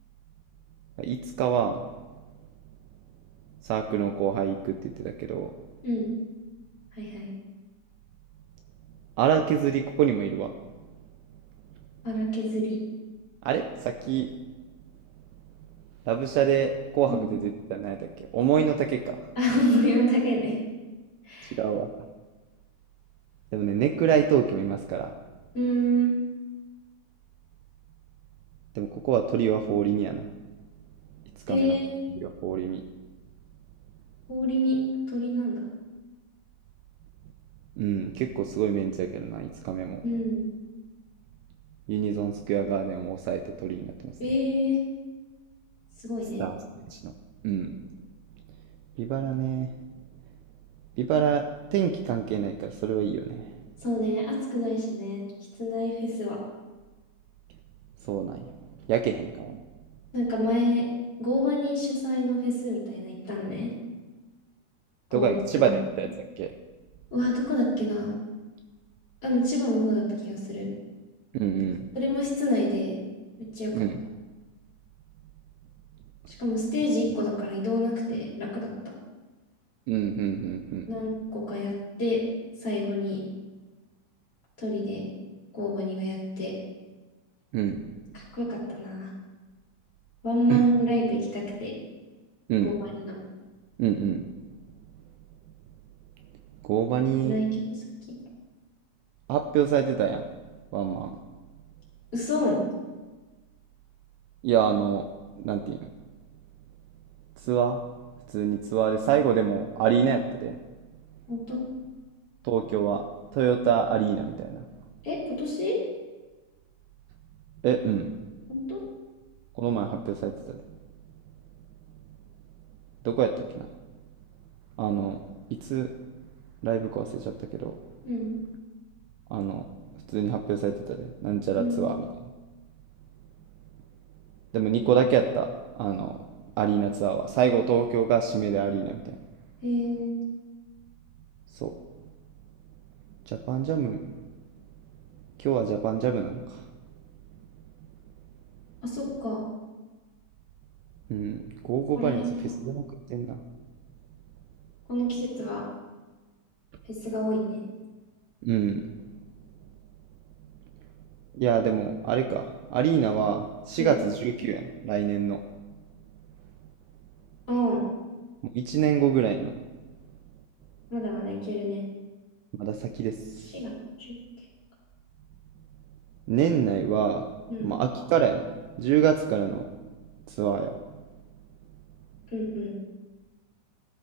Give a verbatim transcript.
いつかはサークルの後輩行くって言ってたけど、うんはいはい荒削りここにもいるわ。荒削りあれさっきラブシャで紅白で出てた何やったっけ、思いの丈か。あ思いの丈ね。違うわ。でもねネクライトーキもいますから。うーんでもここは鳥はフォーリミやな。いつかめの鳥はフォーリミ。フォーリミ鳥なんだ。うん結構すごいメンツやけどないつかめも。うんユニゾンスクエアガーデンを抑えて鳥になってますね。えーすごいね。スター選手の。うん。ビバラね。ビバラ、天気関係ないからそれはいいよね。そうね、暑くないしね、室内フェスは。そうなんや。焼けへんかも。なんか前、ゴーバニー主催のフェスみたいな行ったんね。どこや千葉でやったやつだっけ。うわ、どこだっけな。あの、千葉の方だった気がする。うんうん。それも室内でめっちゃよかった。うんしかもステージいっこだから移動なくて楽だった。うんうんうんうん。何個かやって最後に鳥でゴーバニがやってうんかっこよかったな。ワンマンライブ行きたくてうゴーんバニのうんうんゴーバないニけどさっき発表されてたやんワンマン。嘘いやあのなんていうのツアー普通にツアーで最後でもアリーナやってて本当東京はトヨタアリーナみたいな。え今年えうん本当この前発表されてたで。どこやったっけなあのいつライブか忘れちゃったけどうんあの普通に発表されてたでなんちゃらツアーみたいな。でもにこだけやったあのアリーナツアーは最後東京が締めでアリーナみたいな。へえそうジャパンジャム今日はジャパンジャムなのか。あそっかうんゴーゴーバニーズフェスでも食ってんな。この季節はフェスが多いね。うんいやでもあれかアリーナはしがつじゅうくにちやん来年のうんもういちねんごぐらいのまだまだいけるね。まだ先です。しがつじゅうくか年内は、うまあ、ん秋からやじゅうがつからのツアーや。うんうん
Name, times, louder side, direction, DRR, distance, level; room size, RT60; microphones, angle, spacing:
voice 1, 1.0-1.9 3.6-5.5 9.2-10.5 13.4-14.3 16.1-19.2 21.5-21.9 23.5-25.1 28.8-30.3 31.5-31.8 32.1-32.8 37.8-40.0 41.9-44.1 46.4-46.6 46.9-47.1 47.4-47.8 49.0-49.7 51.0-53.6 58.0-58.6 58.9-59.6 65.1-66.1 66.4-66.5 71.3-71.9 73.7-74.0 79.9-80.9 87.5-87.8 90.5-90.6 92.5-92.7 93.8-94.2 96.6-97.4 99.3-100.2 100.7-101.2 104.4-105.1 105.4-105.9 107.4-107.8 108.3-110.6 112.4-113.1 113.3-114.6 117.6-118.1 119.6-120.6 123.1-123.7 124.8-125.2 125.5-125.9 126.6-127.8 129.3-129.7 130.1-132.0 134.5-135.5 135.8-136.2 136.6-139.2 141.6-141.7 143.3-144.0 145.4-146.7 151.1-152.8 153.1-153.4 158.4-158.8 161.3-165.4 168.5-169.6 172.6-173.5 176.3-177.3 177.6-178.5 178.8-179.7 180.3-180.8, right 8 dB, 90° right, 7 dB, 2.5 m, -26 dB
voice 2, 7.0-7.3 12.0-12.8 17.1-17.2 19.4-20.6 21.2-21.6 25.5-26.2 31.5-31.8 34.3-34.8 35.1-35.7 40.0-40.5 44.2-44.8 46.0-46.5 53.8-55.3 55.6-56.4 60.1-60.9 61.2-63.8 65.1-65.8 67.1-68.1 69.2-70.7 72.0-73.0 73.4-73.7 76.4-78.9 80.9-82.2 82.6-83.3 84.6-85.1 85.5-86.6 88.1-89.1 90.2-91.7 92.6-93.2 97.2-98.2 102.1-102.6 111.3-111.7 115.0-115.8 118.5-118.8 128.0-128.3 131.6-131.9 139.6-140.2 148.8-149.4 152.0-152.5 154.9-155.6 156.9-157.6 163.8-164.0 167.5-167.9 170.9-171.8 173.5-173.7 174.0-174.2 177.5-177.7 182.3-182.7, equal, 35° left, -6 dB, 3.4 m, -27 dB
17.0 x 12.5 x 3.4 m, 1.2 s
omnidirectional pair, 5.6 m